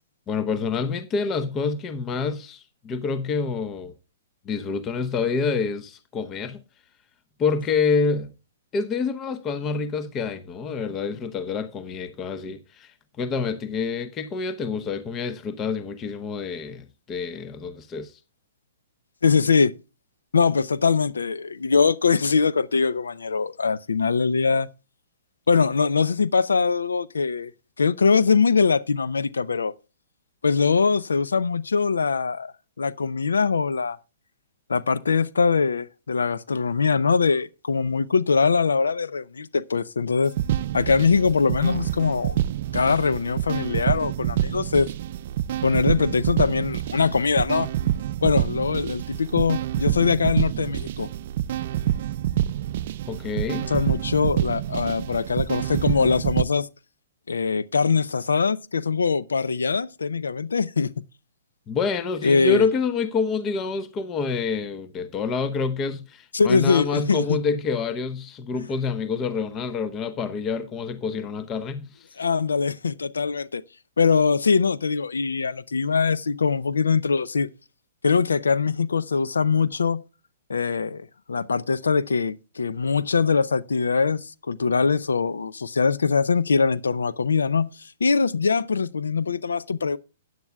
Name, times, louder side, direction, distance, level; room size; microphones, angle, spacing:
voice 1, 0.3-3.9 4.4-6.6 7.4-8.3 8.7-18.2 53.1-53.7 61.7-72.1, left 5 dB, 25° left, 0.9 m, -27 dB
voice 2, 19.2-19.7 20.3-24.7 25.5-27.5 27.8-29.7 30.4-34.0 34.7-40.3 40.7-42.4 42.7-44.9 45.6-47.7 48.2-51.1 53.7-56.7 57.3-60.9 62.2-62.7 66.3-67.4 72.2-73.6 74.0-77.5 78.0-80.0 80.5-90.0, left 5 dB, 85° left, 0.6 m, -22 dB
sound 1, 40.3-56.4, right 12 dB, 55° right, 0.4 m, -27 dB
15.5 x 9.6 x 2.3 m
hypercardioid pair, 125°, 0 cm